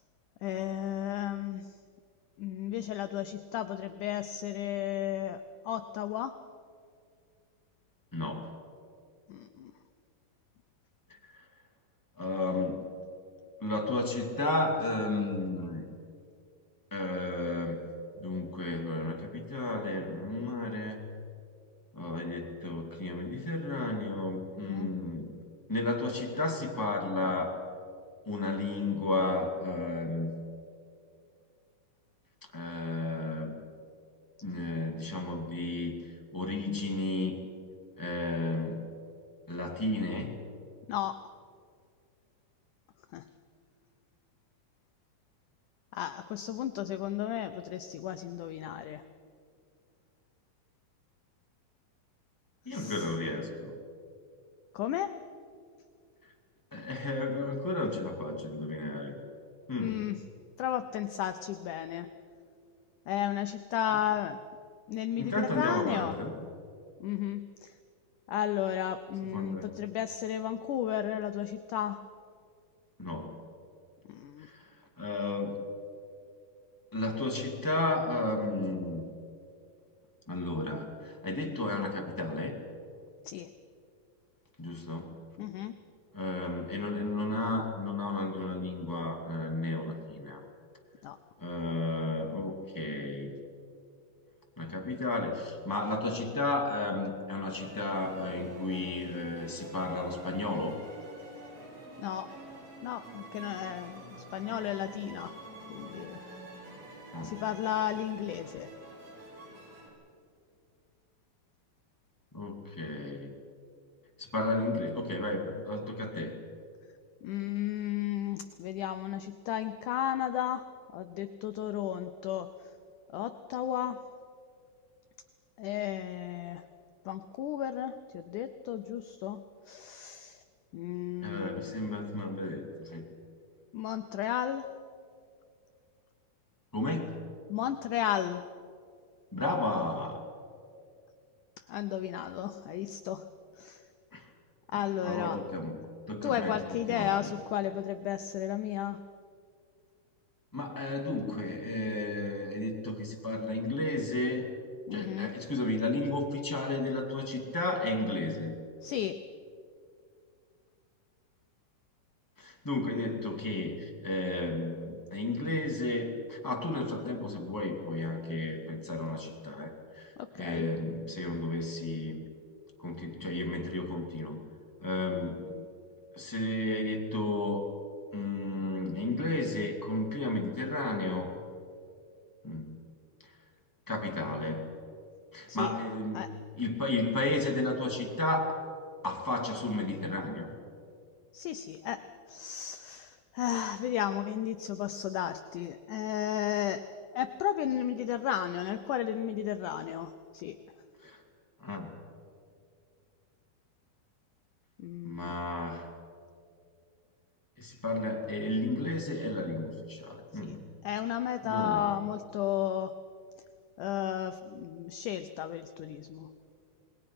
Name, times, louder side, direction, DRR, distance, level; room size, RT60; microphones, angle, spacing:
voice 1, 0.4-1.8 2.4-6.4 9.3-9.7 24.6-24.9 40.9-41.2 43.1-43.3 45.9-49.0 52.7-53.1 54.7-55.2 59.8-60.2 60.6-62.1 63.1-64.4 64.9-66.2 67.0-67.8 68.3-72.0 74.1-74.5 83.2-83.5 85.4-85.7 91.0-91.2 102.0-102.3 102.8-105.3 105.7-106.2 107.2-108.7 117.2-122.7 123.1-124.1 125.6-126.6 127.1-130.4 130.7-131.9 133.7-134.8 137.5-138.4 141.6-143.2 143.6-143.8 144.7-145.4 146.2-149.0 154.9-155.3 158.8-159.2 170.2-170.7 175.1-175.7 185.5-185.7 186.1-186.3 191.3-196.8 197.1-200.6 204.8-205.3 210.3-210.6 210.8-212.9 213.8-216.3, left 11 dB, 85° left, 9 dB, 1.8 m, -34 dB
voice 2, 8.1-8.5 12.2-12.9 13.6-15.8 16.9-17.8 18.2-21.0 21.9-25.3 25.7-27.5 28.2-30.3 32.5-33.6 34.4-35.9 36.3-37.4 38.0-38.8 39.5-40.3 52.6-53.8 56.7-59.2 59.7-60.0 65.2-66.3 69.3-69.7 73.0-73.4 74.5-74.7 75.0-75.6 76.9-79.0 80.3-82.5 84.6-85.2 86.1-90.4 91.4-93.4 94.6-100.8 107.1-107.3 112.3-113.3 114.2-116.3 131.2-133.0 136.7-137.1 139.3-140.2 144.1-144.3 145.0-145.8 146.1-147.3 150.5-154.4 154.9-158.5 162.4-172.2 172.8-174.4 174.8-175.5 176.1-177.7 178.1-181.3 182.4-182.8 183.9-184.7 185.3-186.2 186.6-188.6 189.0-190.5 201.0-201.2 201.6-202.0 205.0-205.9 207.6-210.6 211.4-211.8, left 2 dB, 10° left, 1 dB, 1.0 m, -33 dB
sound 1, 97.6-109.9, right 2 dB, 70° right, 6.4 m, -48 dB
27.5 x 20.5 x 5.9 m, 2.4 s
omnidirectional pair, 4.4 m